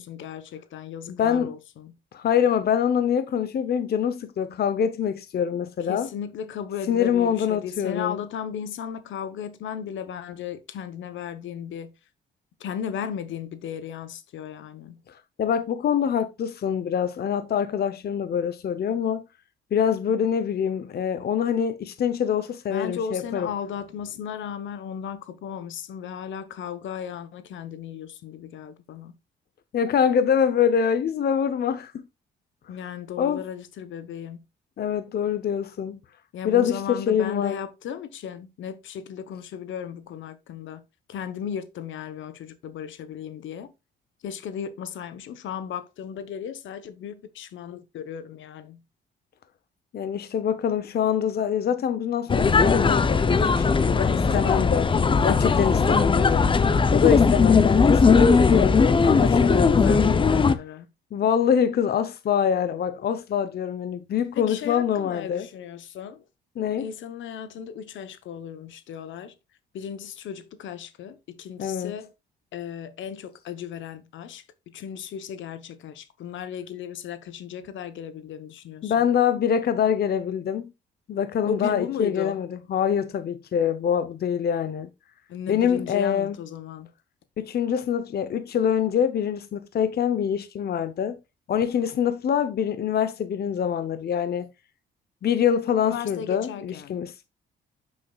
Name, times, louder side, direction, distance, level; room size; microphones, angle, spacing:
voice 1, 0.0-1.9 5.9-11.9 12.6-15.0 22.7-29.2 32.7-34.4 36.3-40.8 41.1-43.7 44.2-48.8 59.1-60.9 64.3-66.2 66.8-69.3 69.7-72.1 72.5-79.1 81.5-82.4 85.3-86.9 95.8-97.0, left 8 dB, 75° left, 1.0 m, -35 dB
voice 2, 1.1-1.5 2.1-6.1 6.9-8.2 15.4-19.2 19.7-23.5 29.7-31.9 33.2-33.4 34.8-36.0 36.4-37.6 49.9-54.9 55.2-56.5 56.9-58.7 59.0-60.2 61.1-65.5 66.6-66.9 71.6-71.9 78.8-80.7 81.1-84.9 85.5-86.4 87.4-91.2 91.5-94.5 95.2-97.1, left 8 dB, 55° left, 0.8 m, -25 dB
sound 1, 52.3-60.6, left 5 dB, 25° left, 0.6 m, -19 dB
7.7 x 7.1 x 2.4 m
cardioid pair, 90°, 20 cm